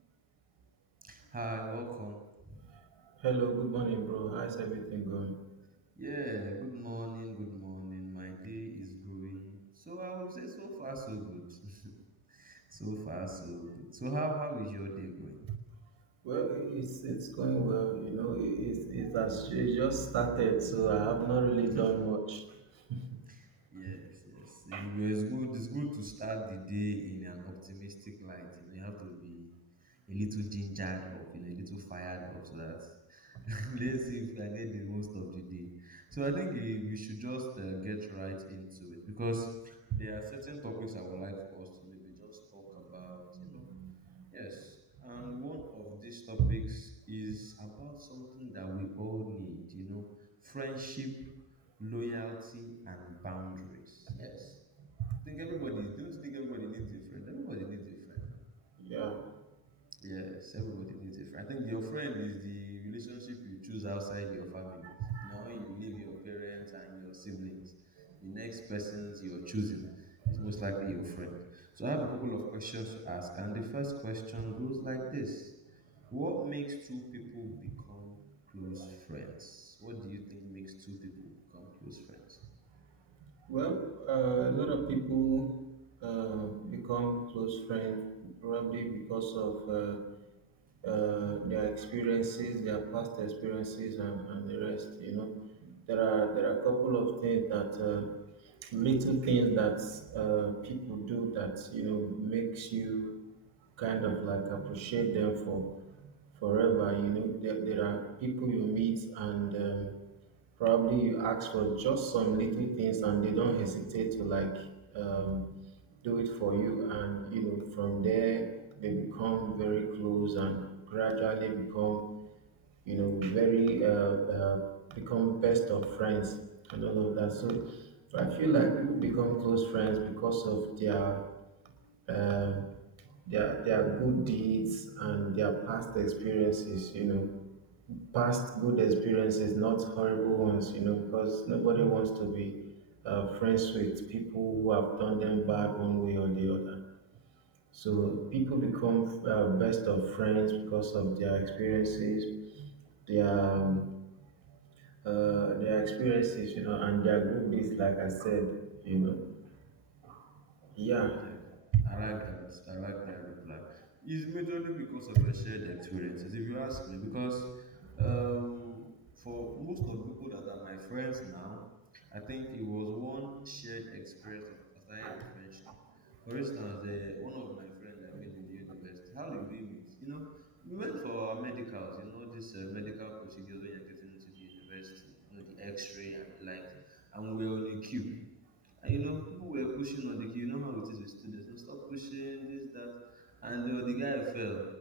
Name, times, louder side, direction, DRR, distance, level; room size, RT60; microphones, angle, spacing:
voice 1, 1.0-2.2 2.5-2.6 6.0-11.9 12.3-15.4 21.7-21.9 23.3-29.5 30.1-43.7 44.3-44.8 45.0-50.0 50.4-51.3 51.8-54.6 55.3-58.4 60.0-64.9 65.2-67.6 68.2-75.5 76.1-77.6 77.9-78.2 78.5-82.4 147.9-148.1 161.1-161.4 161.8-168.9 169.2-171.6 171.9-174.5 174.9-175.6 176.3-188.1 188.8-194.6, right 1 dB, 20° right, 5 dB, 7.2 m, -40 dB
voice 2, 3.2-5.4 16.2-22.4 22.9-23.0 24.7-24.9 39.9-40.0 43.0-43.9 46.4-46.5 58.8-59.2 64.8-65.4 70.3-70.4 83.5-85.5 86.0-90.0 90.8-95.3 95.6-98.1 98.6-103.1 103.8-105.7 106.4-109.9 110.6-114.6 114.9-115.4 116.0-118.5 118.8-122.0 122.9-124.6 124.9-126.3 126.7-127.8 128.1-131.2 132.1-132.7 133.3-137.3 137.9-142.5 143.0-146.8 147.7-152.3 152.6-152.7 153.1-153.8 155.0-158.5 158.8-159.2 160.0-160.2 160.8-161.2 161.7-161.8 175.0-175.2, right 6 dB, 75° right, 8 dB, 5.2 m, -31 dB
26.5 x 23.0 x 7.1 m, 0.98 s
cardioid pair, 165°, 47 cm